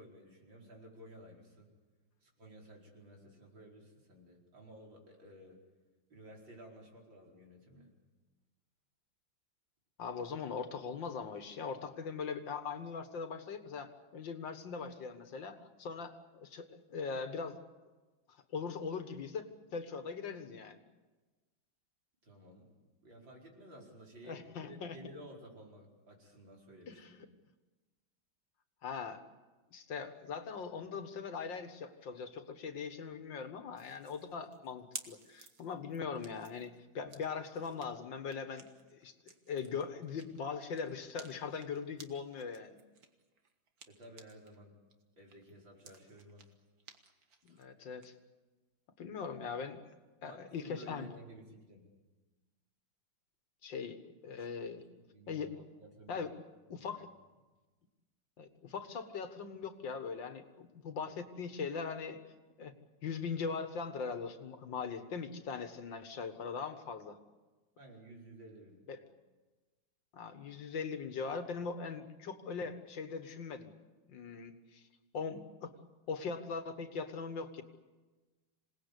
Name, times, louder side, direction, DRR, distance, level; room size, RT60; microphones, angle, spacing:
voice 1, 0.0-1.7 2.2-5.6 6.1-7.9 22.2-22.7 23.0-27.0 43.9-44.8 45.2-46.5 47.5-47.6 50.2-51.9 54.4-54.5 55.1-56.3 56.7-56.9 67.8-68.9, right 1 dB, 85° right, -1 dB, 5.5 m, -54 dB
voice 2, 10.0-17.6 18.5-20.8 24.2-25.0 26.9-27.3 28.8-29.2 29.7-39.1 39.5-42.8 47.5-48.1 49.0-49.8 50.2-51.1 53.6-54.8 55.3-55.5 56.1-56.3 56.7-57.1 58.4-62.2 62.6-62.7 63.0-67.2 68.9-69.0 70.1-73.7 74.1-74.8 75.1-75.7 76.1-77.6, left 5 dB, 75° left, 9 dB, 2.3 m, -41 dB
Popping bubble plastic, 33.8-44.6 44.9-48.1, right 5 dB, 55° right, 1.9 m, -55 dB
27.0 x 19.0 x 8.3 m, 1.2 s
omnidirectional pair, 2.0 m